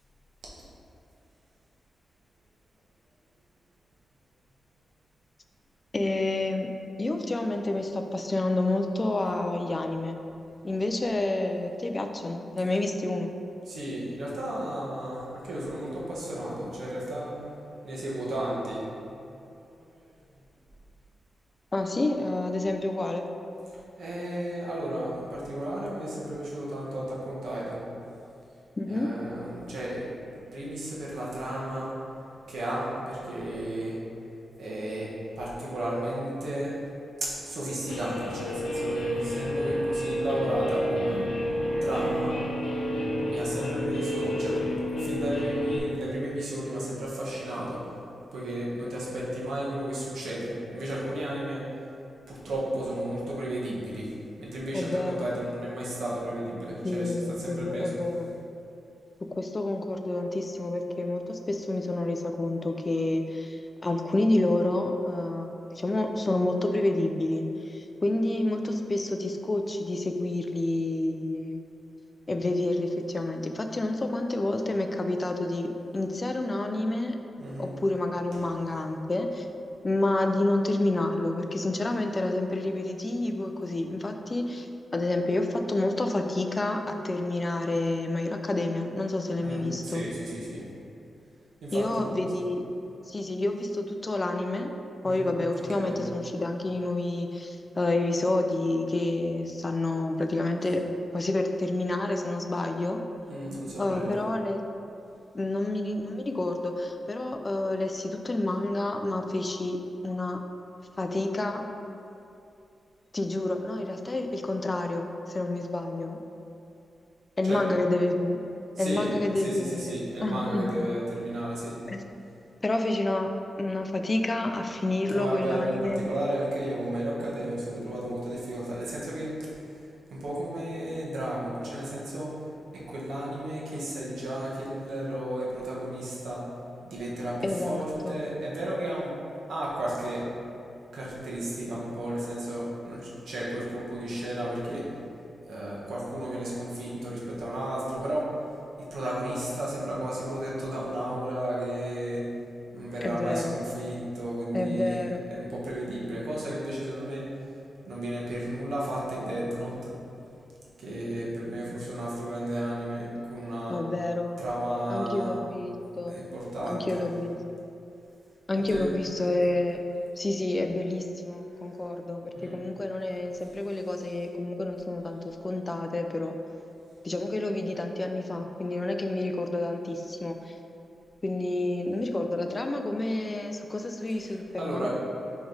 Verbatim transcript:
E io ultimamente mi sto appassionando molto agli anime. Invece ti piacciono? Ne hai mai visti uno? Sì, in realtà anche io sono molto appassionato, cioè in realtà ne seguo tanti. Ah sì? Eh, ad esempio quale? E allora, in particolare a me è sempre piaciuto tanto Attack on Titan. Mhm. Eh, cioè, in primis per la trama che ha, perché è particolarmente sofisticata, cioè nel senso che essendo che è così lavorata come trama, mi ha sempre preso, cioè fin dalle primi- dalle prime visioni mi ha sempre affascinato, poiché non ti aspetti mai quello che succede. Invece alcuni anime purtroppo sono molto prevedibili, mentre È invece Attack on vero, Titan non è mai stato prevedibile, cioè sta sì, è sempre vero, è preso. vero. Su questo concordo tantissimo perché molto spesso mi sono resa conto che alcuni di loro, eh, diciamo, sono molto prevedibili, quindi molto spesso ti scocci di seguirli e vederli effettivamente. Infatti non so quante volte mi è capitato di iniziare un anime, Mhm. oppure magari un manga anche, ma di non terminarlo perché sinceramente era sempre ripetitivo e così. Infatti, ad esempio, io ho fatto molta fatica a terminare My Hero Academia, non so se l'hai mai Mm, sì, visto. sì, sì, sì. Io Infatti, vedi, sì, sì, io ho visto tutto l'anime, poi mhm, vabbè, anche ultimamente sono quello. usciti anche i nuovi eh, episodi che stanno praticamente quasi per terminare, se non sbaglio. Mm, non Eh, saprei. però le- non mi, ri- non mi ricordo, però eh, lessi tutto il manga, ma feci una fatica, ti giuro. No, in realtà è il contrario, se non mi sbaglio. È il Cioè, manga che deve finire. È il manga sì, che deve sì, sì, sì, finire. sì, è il manga che deve terminare, sì. Però feci una, una fatica a finirlo No, è vero, in quell'anime. particolare anche io con My Hero Academia ho sempre trovato molta difficoltà, nel senso che è un po' come Dragon Ball, cioè nel senso è quell'anime che sai già che l'eroe protagonista diventerà più Esatto. forte. È vero che ha, un- ha qualche caratteristica un po', nel senso non c- c'è quel colpo di scena perché eh, qualcuno viene sconfitto rispetto a un altro, però il protagonista sembra quasi protetto da un'aura che non È verrà mai vero, sconfitto, è quindi vero. è un po' prevedibile, cosa che invece secondo me non viene per nulla fatta in Death Note, che per me fosse un altro grande anime con È una vero. Anch'io l'ho trama visto. Anch'io importante. l'ho visto. E Anch'io l'ho te... visto e sì, sì, è bellissimo, concordo, perché comunque non è sempre quelle cose che comunque non sono tanto scontate, però diciamo che lo vidi tanti anni fa, quindi non è che mi ricordo tantissimo. Quindi non mi ricordo la trama come su cosa si soffermava. Allora,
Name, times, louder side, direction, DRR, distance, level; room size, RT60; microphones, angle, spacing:
voice 1, 5.9-6.7 7.0-10.2 10.6-13.3 21.7-23.3 28.8-29.1 54.7-55.3 56.8-58.3 59.2-71.6 72.3-77.2 77.6-79.5 79.8-90.0 91.7-92.7 93.1-94.7 95.0-100.9 101.1-103.0 103.8-104.6 105.3-110.4 111.0-111.6 113.1-116.2 117.4-118.4 118.8-120.9 121.9-122.0 122.6-123.3 123.6-126.1 137.4-138.2 153.0-153.6 154.5-155.2 163.7-164.3 164.9-166.2 166.7-167.4 168.5-169.8 170.2-176.4 177.0-180.6 181.2-184.9, left 2 dB, 25° left, 5 dB, 0.4 m, -29 dB
voice 2, 13.7-20.1 24.0-27.9 28.9-30.1 30.5-32.0 32.5-34.0 34.6-36.8 37.2-41.3 41.8-42.4 43.3-44.7 45.0-47.9 48.3-51.7 52.3-58.0 77.4-77.7 78.3-78.4 89.4-90.7 91.6-92.2 95.0-95.3 95.7-95.9 103.3-104.1 117.5-117.6 118.8-121.8 125.1-129.4 130.1-132.4 132.7-136.5 136.8-139.2 139.5-140.3 140.9-145.0 145.5-148.4 148.8-152.3 152.7-155.0 155.3-157.3 157.8-160.0 160.8-163.8 164.4-165.4 166.1-167.0 168.7-168.9 172.3-172.6 184.6-184.9, right 1 dB, 90° right, -6 dB, 1.3 m, -33 dB
Guitar, 37.9-45.8, equal, 80° left, 1.0 m, -30 dB
5.0 x 4.9 x 4.0 m, 2.7 s
wide cardioid pair, 150°, 0 cm